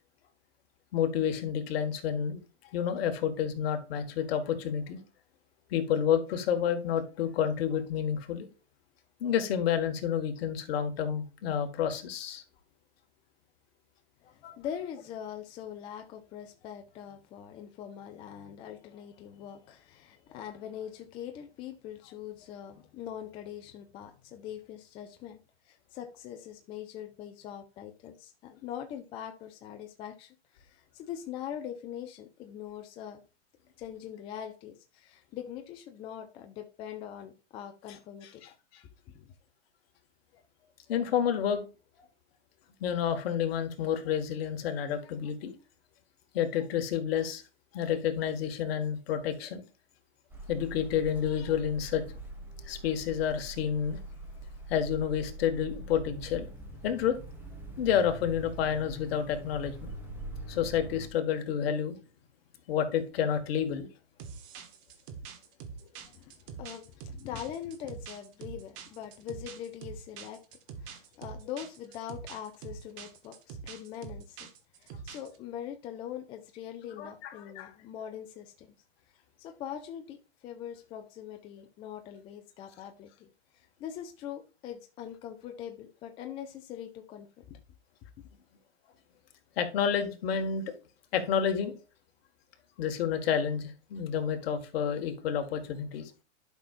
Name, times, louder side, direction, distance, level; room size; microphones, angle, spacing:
voice 1, 0.9-2.4 2.7-5.0 5.7-8.5 9.2-12.4 14.4-14.6 40.9-41.6 42.8-45.5 46.3-47.4 47.7-49.6 50.5-52.0 52.7-54.0 54.7-56.5 56.8-57.2 57.8-59.9 60.5-62.0 62.7-63.9 77.0-77.3 89.6-90.7 91.1-91.7 92.8-96.2, left 8 dB, 55° left, 1.7 m, -29 dB
voice 2, 14.3-25.4 25.6-33.2 33.8-38.4 38.7-39.3 66.1-70.4 70.8-74.5 74.8-78.7 79.4-87.6, left 10 dB, 15° left, 0.4 m, -42 dB
sound 1, 50.3-61.1, right 1 dB, 5° right, 1.5 m, -43 dB
sound 2, 64.2-75.4, right 6 dB, 35° right, 1.4 m, -44 dB
11.0 x 5.9 x 2.5 m
hypercardioid pair, 140°, 37 cm